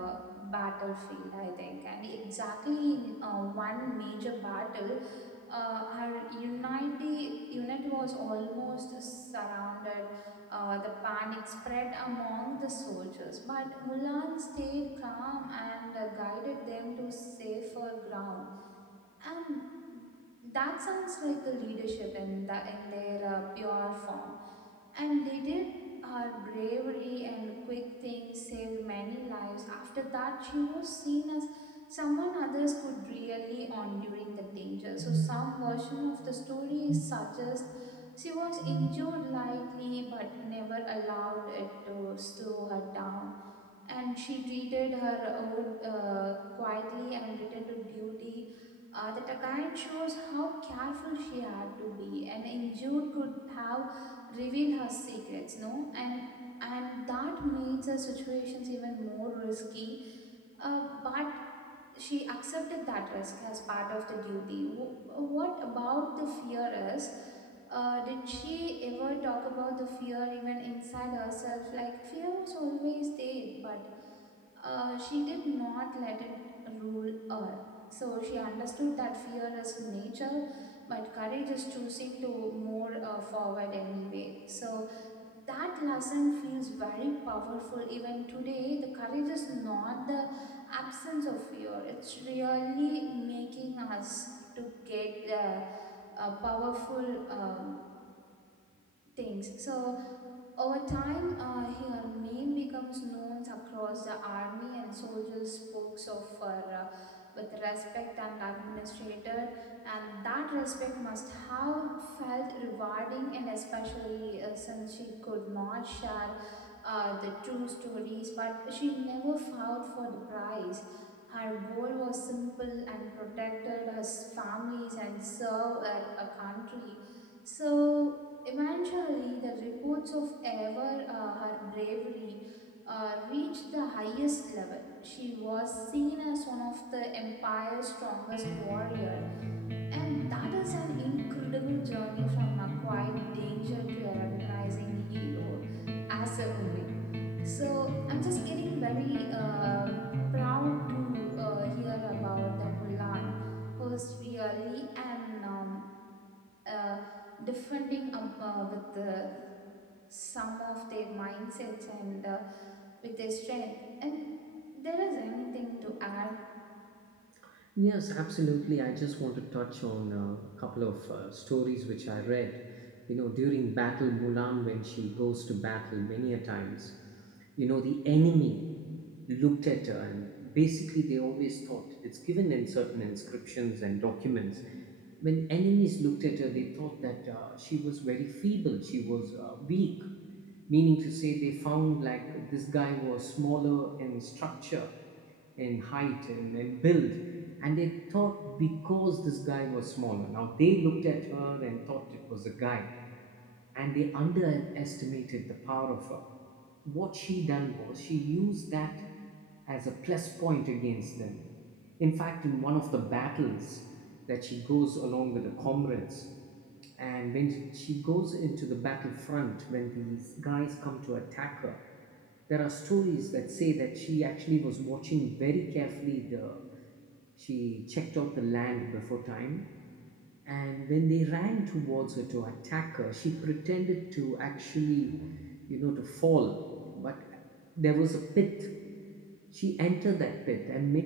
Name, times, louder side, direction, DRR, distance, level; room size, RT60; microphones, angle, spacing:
voice 1, 0.0-18.5 19.2-19.6 19.9-20.1 20.4-24.6 24.9-25.8 26.0-43.3 43.9-56.2 56.6-60.3 60.6-61.3 61.9-73.8 74.6-76.4 76.7-77.6 77.9-94.3 94.6-97.8 99.2-100.2 100.6-128.1 128.4-139.2 139.9-146.9 147.4-150.0 150.3-153.4 153.8-155.8 156.7-159.4 160.1-163.8 164.0-164.3 164.7-166.4, right 2 dB, 60° right, -1 dB, 1.6 m, -36 dB
voice 2, 35.0-35.3 36.9-37.0 38.6-38.9 167.4-176.9 177.6-178.7 179.3-184.8 185.2-190.0 190.7-195.0 195.6-197.2 197.6-202.9 203.7-206.3 206.9-209.0 209.7-211.5 212.0-213.8 214.3-216.3 217.0-221.8 222.5-226.6 227.4-229.7 230.5-236.6 236.9-237.2 237.8-238.7 239.5-241.0, right 5 dB, 75° right, 5 dB, 0.4 m, -31 dB
sound 1, 138.3-154.2, right 1 dB, 10° right, 0.4 m, -37 dB
24.0 x 9.5 x 2.4 m, 2.5 s
head